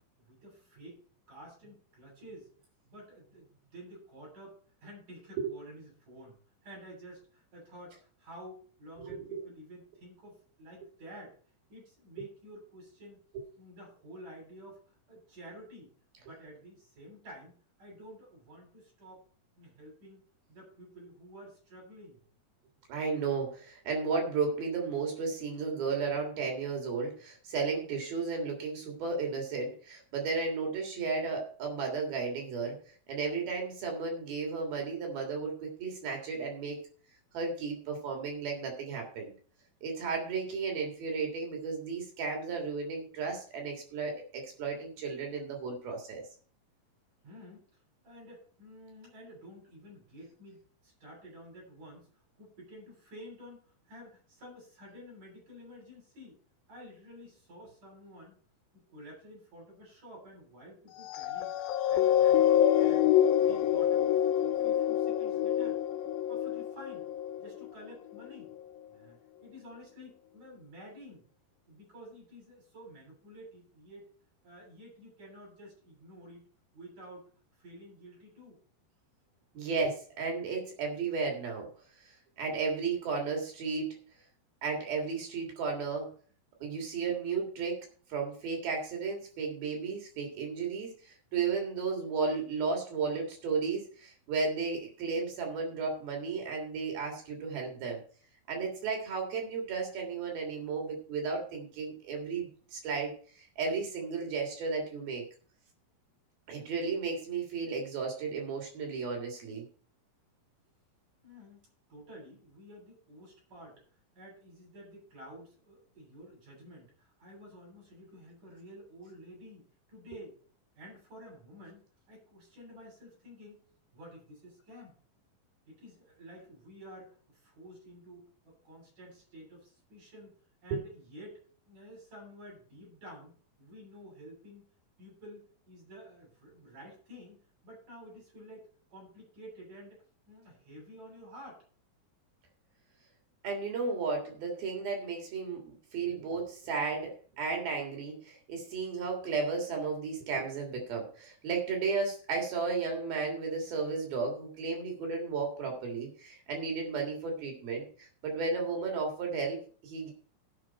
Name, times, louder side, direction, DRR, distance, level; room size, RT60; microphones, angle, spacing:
voice 1, 0.2-1.0 1.3-2.5 2.9-6.4 6.6-11.4 11.7-13.2 13.6-15.9 16.2-19.2 19.6-22.2 47.2-47.6 48.0-52.1 52.3-56.4 56.7-58.4 58.7-61.5 61.9-63.1 63.5-64.3 64.6-65.8 66.3-67.1 67.4-68.5 68.9-71.2 71.7-74.1 74.4-76.4 76.7-77.3 77.6-78.6 111.2-113.8 114.2-120.4 120.8-123.6 123.9-125.0 125.7-130.4 130.6-131.4 131.7-134.7 135.0-141.6, equal, 60° right, -3 dB, 9.4 m, -51 dB
voice 2, 9.0-9.4 12.2-12.3 22.9-36.8 37.3-39.3 39.8-46.2 79.5-81.7 82.0-84.0 84.6-86.1 86.6-87.8 88.1-98.0 98.5-105.2 106.5-109.6 130.7-130.8 143.4-160.1, right 4 dB, 90° right, 1 dB, 5.0 m, -34 dB
sound 1, 61.0-67.7 68.3-68.5, left 11 dB, 85° left, 2.4 m, -26 dB
17.5 x 6.0 x 4.6 m, 0.42 s
omnidirectional pair, 4.1 m